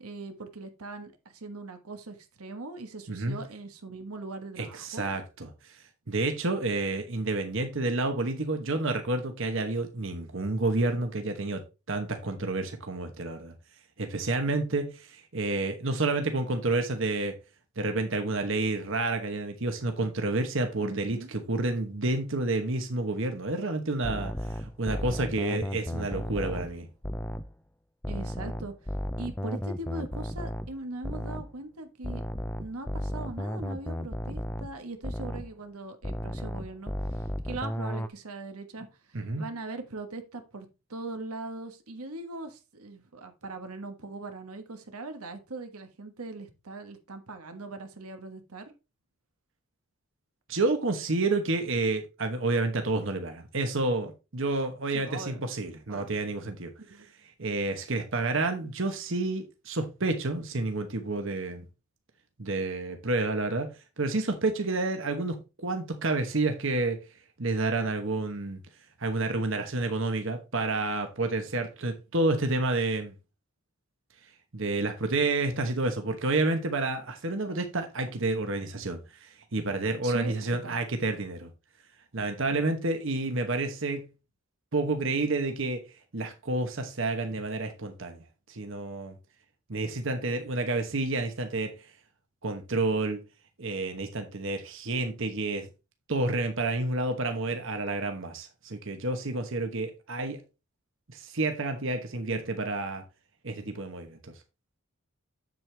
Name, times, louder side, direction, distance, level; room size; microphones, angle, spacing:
voice 1, 0.0-5.1 20.8-21.3 28.1-28.7 29.2-32.2 32.6-38.9 39.4-48.7 54.9-55.4 55.9-56.1 56.8-57.1 80.0-80.8, right 2 dB, 85° right, 1.4 m, -40 dB
voice 2, 3.1-3.4 4.6-5.8 6.1-11.6 11.9-13.5 14.0-17.3 17.8-26.9 39.1-39.4 50.5-56.7 57.4-61.6 62.4-63.7 64.0-67.0 67.4-68.6 69.0-73.1 74.5-81.5 82.1-84.0 84.7-85.8 86.1-88.2 88.5-89.1 89.7-91.7 92.4-93.2 93.6-95.7 96.1-100.4 101.1-103.0 103.4-104.3, right 2 dB, 60° right, 1.1 m, -29 dB
sound 1, 24.0-27.5 28.0-31.6 32.0-35.6 36.0-38.1, equal, 10° left, 0.4 m, -34 dB
7.6 x 7.6 x 3.4 m
head